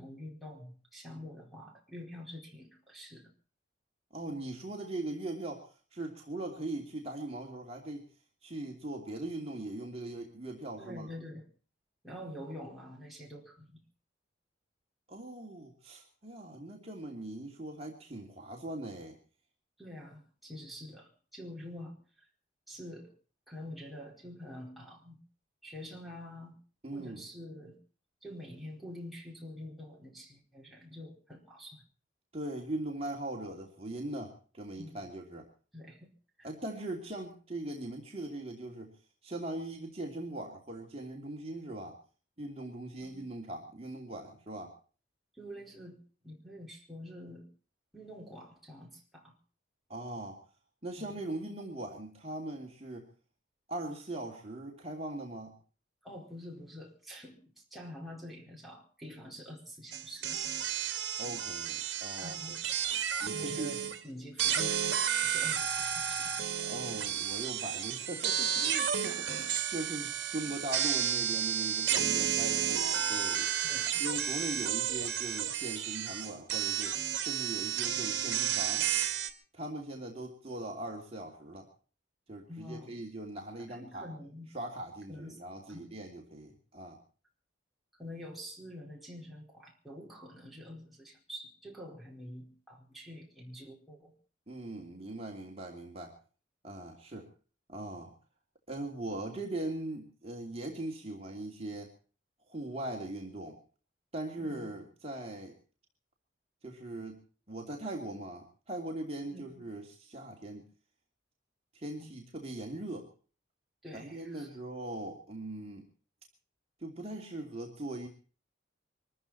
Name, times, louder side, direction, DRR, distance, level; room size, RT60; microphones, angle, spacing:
voice 1, 0.0-3.3 10.8-11.5 12.0-13.8 19.8-22.0 22.7-23.1 23.5-25.2 25.6-26.6 26.9-27.8 28.2-31.8 34.8-35.0 35.7-36.1 36.4-36.5 43.0-43.3 45.4-46.0 46.2-47.5 47.9-49.3 51.0-51.1 56.0-60.4 62.2-62.6 63.3-66.3 69.1-69.5 70.4-70.6 73.6-74.3 82.5-83.0 83.7-84.5 85.1-85.4 85.7-85.8 88.0-94.1 104.4-104.7 109.3-109.6 112.0-112.1 113.8-114.5, left 1 dB, ahead, -3 dB, 4.6 m, -47 dB
voice 2, 4.1-8.0 8.4-11.1 15.1-19.2 26.8-27.2 32.3-35.5 36.4-38.9 39.2-41.9 42.4-44.7 49.9-50.4 50.8-53.1 53.7-55.5 61.2-62.6 63.2-63.8 66.6-69.1 69.4-73.5 74.0-78.9 79.5-81.7 82.3-84.1 84.5-87.0 94.5-96.1 96.6-97.3 97.7-98.1 98.7-101.9 102.5-103.6 104.1-105.5 106.6-107.2 107.5-110.6 111.7-113.1 113.9-115.9 116.8-118.1, right 1 dB, 30° right, 0 dB, 2.8 m, -40 dB
sound 1, 59.9-64.0 64.4-79.3, right 9 dB, 60° right, 2.1 m, -32 dB
24.0 x 14.0 x 4.3 m, 0.40 s
head